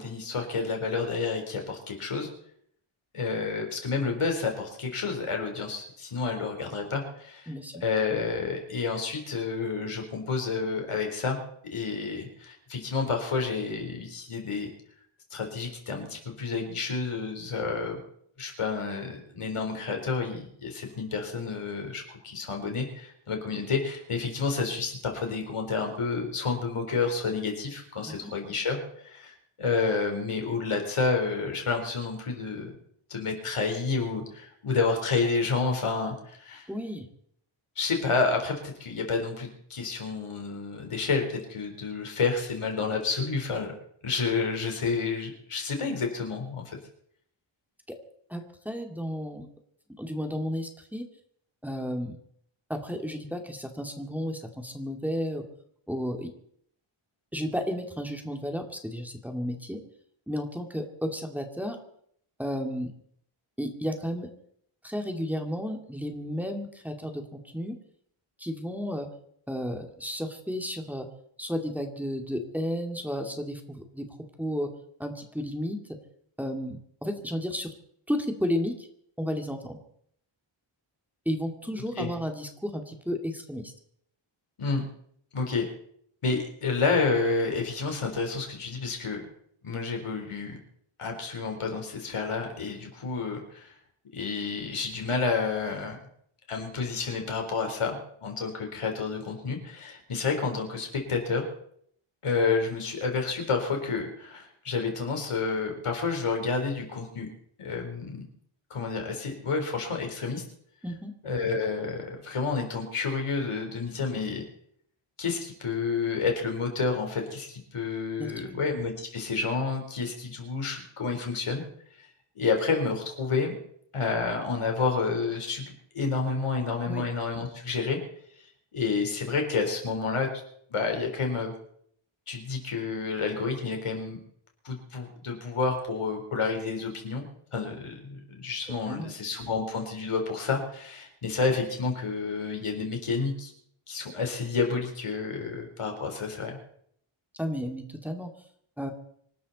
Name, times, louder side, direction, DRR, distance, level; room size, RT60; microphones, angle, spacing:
voice 1, 0.0-2.3 3.1-7.5 7.8-11.4 11.7-14.7 15.3-18.0 18.4-32.7 33.1-36.7 37.8-43.7 44.0-46.8 82.0-82.1 84.6-84.8 85.3-85.6 86.2-89.2 89.6-90.6 91.0-93.7 94.1-96.0 96.5-101.5 102.2-107.3 107.6-108.2 108.7-110.4 111.2-114.4 115.2-121.6 122.0-122.1 122.4-123.6 123.9-128.0 128.7-130.3 130.7-131.5 132.3-134.2 134.6-137.3 137.5-143.5 143.9-146.6, left 4 dB, 90° left, 3 dB, 4.2 m, -30 dB
voice 2, 7.5-7.8 28.1-28.3 36.7-37.1 47.9-48.0 48.3-49.5 50.0-51.0 51.6-52.2 52.7-55.4 55.9-56.3 57.3-59.8 60.3-61.8 62.4-62.9 63.6-64.3 64.8-67.7 68.4-69.1 69.5-71.1 71.4-74.0 74.4-74.7 75.0-75.8 76.4-77.7 78.1-78.9 79.2-79.8 81.3-83.7 110.8-111.1 118.2-118.6 126.9-127.0 138.9-139.1 147.4-148.3 148.8-148.9, equal, 5° right, 3 dB, 2.3 m, -33 dB
25.5 x 12.5 x 4.2 m, 0.66 s
wide cardioid pair, 115°, 50 cm